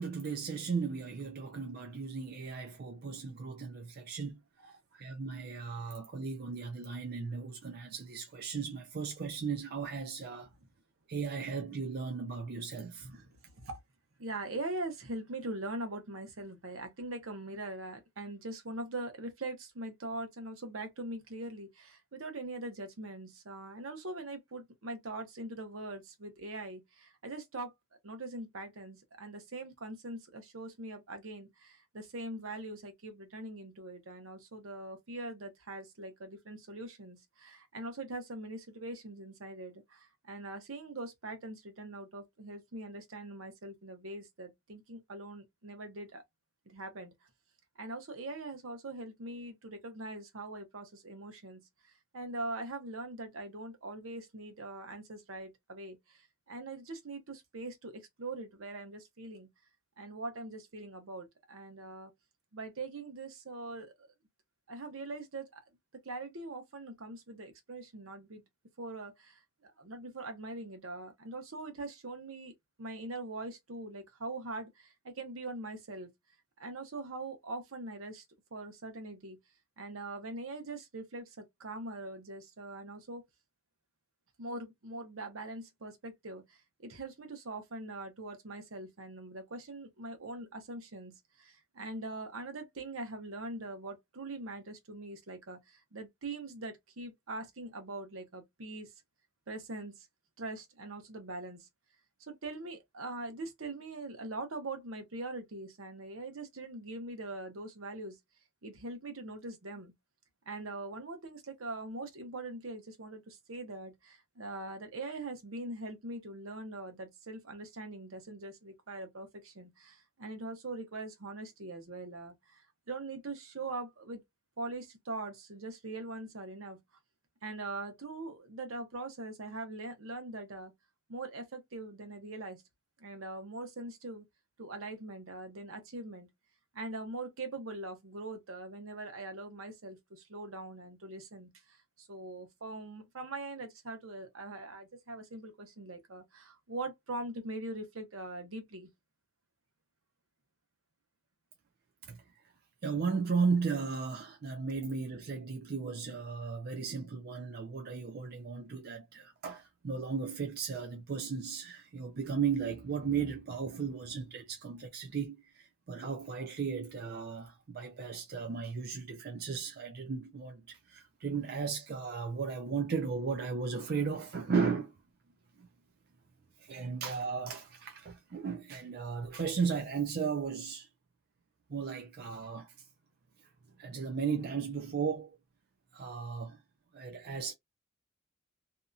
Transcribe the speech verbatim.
To today's session. We are here talking about using A I for personal growth and reflection. I have my uh, colleague on the other line and who's going to answer these questions. My first question is: How has uh, A I helped you learn about yourself? Yeah, A I has helped me to learn about myself by acting like a mirror uh, and just one of the reflects my thoughts and also back to me clearly without any other judgments. Uh, and also when I put my thoughts into the words with A I, I I just stop noticing patterns and the same concerns uh, shows me up again, the same values I keep returning into it, and also the fear that has like a different solutions, and also it has some many situations inside it, and uh, seeing those patterns written out of helps me understand myself in a ways that thinking alone never did uh, it happened. And also AI has also helped me to recognize how I process emotions, and uh, I have learned that I don't always need uh, answers right away, and I just need to space to explore it where I'm just feeling and what I'm just feeling about. And uh, by taking this uh, I have realized that uh, the clarity often comes with the expression, not be before uh, uh, not before admiring it, uh, and also it has shown me my inner voice too, like how hard I can be on myself, and also how often I rest for certainty. And uh, when AI just reflects a calmer just uh, and also more more ba- balanced perspective, it helps me to soften uh, towards myself and um, the question my own assumptions. And uh, another thing I have learned, uh, what truly matters to me is like uh, the themes that keep asking about, like a peace, presence, trust, and also the balance. So tell me, uh, this tell me a lot about my priorities, and I just didn't give me the those values. It helped me to notice them. And uh, one more thing is like uh, most importantly, I just wanted to say that uh, that A I has been helped me to learn uh, that self understanding doesn't just require a perfection, and it also requires honesty as well. Uh, you don't need to show up with polished thoughts; just real ones are enough. And uh, through that uh, process, I have le- learned that uh, more effective than I realized, and uh, more sensitive to alignment uh, than achievement, and uh, more capable of growth uh, whenever I allow myself to slow down and to listen. So from from my end, I just have to uh, I, I just have a simple question like, uh, what prompt made you reflect uh, deeply? Yeah, one prompt uh, that made me reflect deeply was a very simple one. Uh, what are you holding on to that uh, no longer fits uh, the person's you're becoming? Like, what made it powerful wasn't its complexity, but how quietly it uh, bypassed uh, my usual defenses. I didn't want, didn't ask uh, what I wanted or what I was afraid of, and uh, and uh, the questions I'd answer was more like uh, until many times before. Uh, I'd asked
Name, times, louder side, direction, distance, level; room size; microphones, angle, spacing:
voice 1, 0.0-4.4 4.9-10.5 11.1-13.2 152.1-152.2 152.8-174.9 175.6-175.7 176.6-180.9 181.7-182.7 183.8-185.4 185.9-186.6 186.9-187.5, right 5 dB, 50° right, 0.4 m, -35 dB
voice 2, 14.2-27.7 28.0-46.2 46.7-47.1 47.8-51.6 52.1-59.5 60.0-62.1 62.5-63.9 64.7-65.6 66.0-68.4 68.8-72.5 72.8-76.1 76.6-78.2 78.5-79.4 79.8-83.2 84.4-98.9 99.5-100.1 100.4-101.7 102.2-108.2 108.6-109.9 110.5-124.2 124.6-126.8 127.4-130.7 131.1-132.6 133.0-134.2 134.6-136.3 136.7-148.9, right 2 dB, 75° right, 0.9 m, -42 dB
2.7 x 2.6 x 2.3 m
head